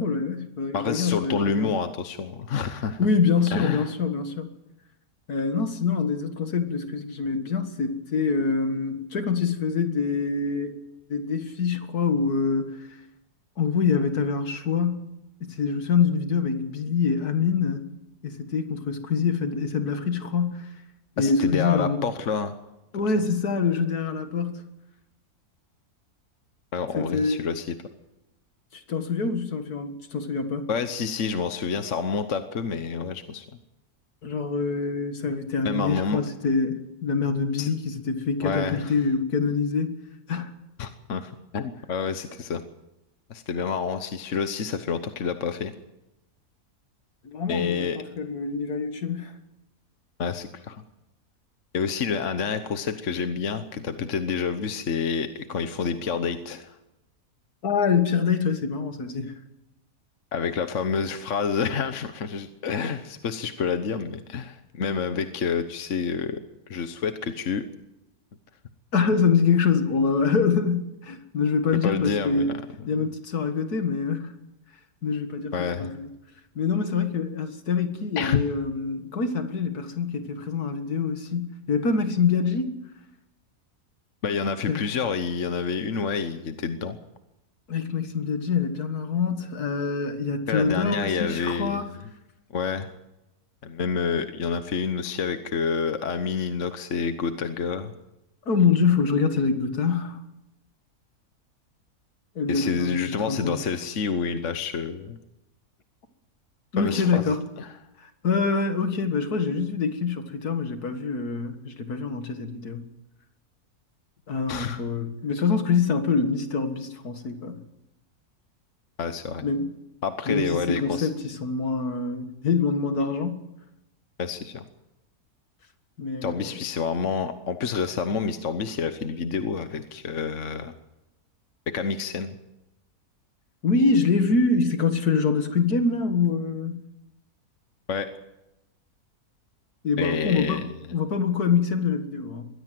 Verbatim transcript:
Ouais, c'est faudrait que je Après, c'est regarde, sur le faudrait ton que de je l'humour, regarde. attention. Oui, bien sûr, bien sûr, bien sûr. Euh, non, sinon, un des autres concepts de Squeezie que j'aimais bien, c'était, euh, tu vois, quand il se faisait des, des défis, je crois, où, euh, en gros, il y avait, t'avais un choix. Et c'est- je me souviens d'une vidéo avec Billy et Amine, et c'était contre Squeezie et, Fad- et Seb Lafrite, je crois. Ah, Et c'était Squeezie, derrière la en... porte, là, comme Ouais, ça. c'est ça, le jeu derrière la porte. Ouais, en vrai, celui-là, C'était... c'est pas. Tu t'en souviens ou tu t'en souviens, tu t'en souviens pas? Ouais, si, si, je m'en souviens, ça remonte un peu, mais ouais, je m'en souviens. Genre, euh, ça avait Même un terminé, je crois, moment. c'était la mère de Billy qui s'était fait Ouais, catapulter ou canoniser. ouais, ouais, c'était ça. Ah, c'était bien marrant aussi. Celui-là aussi, ça fait longtemps qu'il l'a pas fait. Vraiment un bon moment quand Et même, l'univers YouTube. ouais, c'est clair. Et aussi, le- un dernier concept que j'aime bien, que t'as peut-être déjà vu, c'est quand ils font des peer dates. Ah, le pire date, ouais, c'est marrant ça aussi. Avec la fameuse phrase, je sais pas si je peux la dire, mais même avec, euh, tu sais, euh, je souhaite que tu. Ah, ça me dit quelque chose. Bon, bah, ouais. Mais je vais pas Je le peux pas dire le parce dire, mais qu'il y a ma petite sœur à côté, mais, euh, mais je vais pas dire cette phrase du ouais. coup. Mais non, mais c'est vrai que ah, c'était avec qui? Il y avait. Euh, comment ils s'appelaient les personnes qui étaient présentes dans la vidéo aussi? Il y avait pas Maxime Biaggi? Bah, il y en a fait plusieurs. Il y en avait une, ouais, il était dedans. Avec Maxime Biaggi, elle est bien marrante. Euh, Il y a Après, la Théodore dernière, il y aussi, je avait. crois. Ouais. Même, euh, il y en a fait une aussi avec euh, Amin, Inox et Gotaga. Oh mon Dieu, faut que je regarde celle avec Gotha. Elle Et doit être c'est justement, super c'est dans drôle. celle-ci où il lâche euh, la fameuse Ok, phrase. d'accord. Ouais, ouais, ouais, ok, bah, je crois que j'ai juste vu des clips sur Twitter, mais j'ai pas vu, euh, je l'ai pas vu en entier cette vidéo. Ah non, il faut. Mais de toute façon, Squeezie, c'est un peu le Mister Beast français, quoi. Ah, c'est vrai. Même, Après, même les, si ouais, ses les concepts, ils concepts. sont moins. Euh, ils demandent moins d'argent. Ouais, c'est sûr. Mais. Mister Beast, lui, Euh, c'est vraiment. En plus, récemment, Mister Beast, il a fait une vidéo avec, euh, avec Amixem. Oui, je l'ai vu. C'est quand il fait le genre de Squid Game, là, où. euh, Ouais. Et bah après, on voit pas, on voit Et pas beaucoup à Mixem de la vidéo, hein.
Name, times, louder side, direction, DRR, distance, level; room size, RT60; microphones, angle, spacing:
voice 1, 0.0-1.7 3.0-4.5 5.3-10.8 11.1-12.7 13.6-15.1 15.4-17.8 18.2-20.6 21.2-22.1 22.9-24.6 26.9-27.4 28.7-30.7 34.2-39.9 40.3-40.5 47.2-49.3 57.6-59.3 68.9-72.6 72.9-74.3 75.0-75.5 75.8-76.1 76.6-82.8 84.7-84.8 87.7-91.9 98.5-100.2 102.4-103.6 106.7-107.4 108.2-112.8 114.3-117.6 119.4-119.7 120.3-123.4 126.0-126.5 133.6-136.8 139.8-140.6 140.9-142.5, left 5 dB, 80° left, 7 dB, 2.3 m, -25 dB
voice 2, 0.7-3.0 3.5-3.9 21.2-22.6 26.7-27.7 30.7-33.4 35.6-36.2 37.6-37.7 38.4-38.9 40.8-42.6 43.3-45.7 47.5-48.0 50.2-50.8 51.7-56.8 60.3-66.4 66.7-67.7 71.8-72.6 75.5-76.0 78.2-78.4 84.2-87.0 90.5-92.0 92.5-92.9 93.6-97.9 102.5-105.2 106.8-107.7 114.5-114.8 119.0-119.4 120.0-121.1 124.2-124.6 126.2-130.7 131.7-132.3 137.9-138.1 140.0-140.6, left 6 dB, 55° left, 9 dB, 1.3 m, -28 dB
22.0 x 16.5 x 7.7 m, 0.93 s
omnidirectional pair, 1.6 m